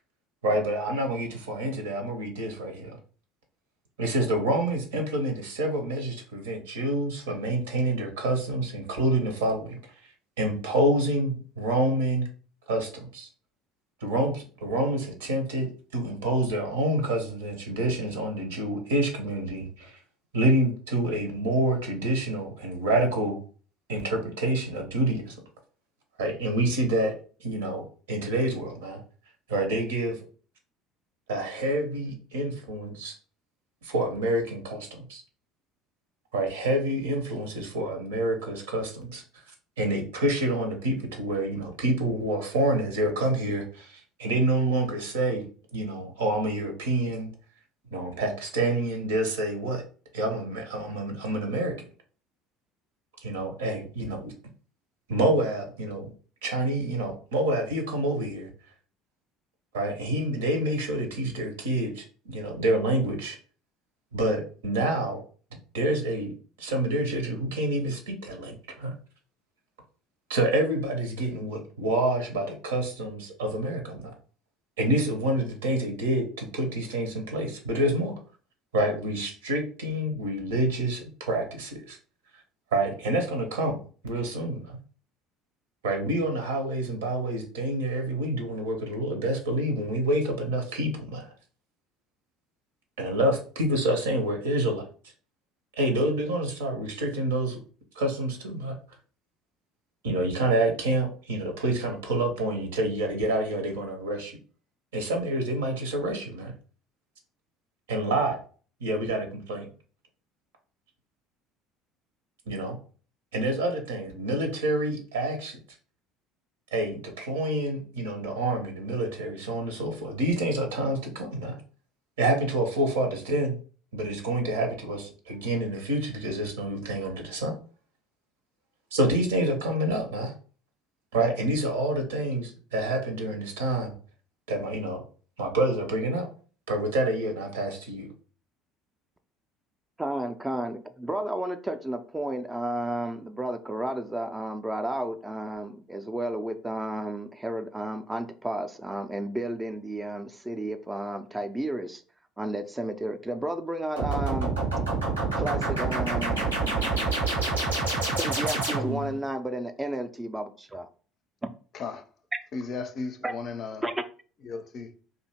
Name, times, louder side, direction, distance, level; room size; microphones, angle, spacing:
voice 1, 0.4-3.0 4.0-9.8 10.4-12.3 12.7-13.3 14.0-20.0 20.3-23.4 23.9-25.3 26.2-29.0 29.5-30.2 31.3-33.1 33.8-35.2 36.3-39.2 39.8-45.5 45.7-47.3 47.9-49.8 50.1-51.7 53.2-54.3 55.1-56.1 56.4-58.5 59.7-63.4 64.1-65.2 65.7-68.9 70.3-74.1 74.8-78.1 78.7-82.0 82.7-84.8 85.8-91.3 93.0-94.9 95.8-97.6 98.0-98.8 100.0-104.3 104.9-106.5 107.9-108.4 108.8-109.7 112.5-112.8 113.3-115.6 116.7-121.6 122.2-123.6 123.9-127.5 128.9-130.3 131.1-133.9 134.5-135.0 135.4-136.3 136.7-138.1, right 1 dB, 75° right, 0.8 m, -27 dB
voice 2, 140.0-152.0 152.4-154.5 155.4-157.1 158.2-160.9 161.4-161.5 163.2-163.3 163.8-164.0, right 1 dB, 10° right, 0.4 m, -32 dB
sound 1, 154.0-159.2, right 3 dB, 90° right, 1.2 m, -27 dB
voice 3, 162.5-163.8 164.4-164.9, left 4 dB, 45° left, 0.5 m, -35 dB
2.7 x 2.6 x 4.2 m
figure-of-eight pair, 60°, 0 cm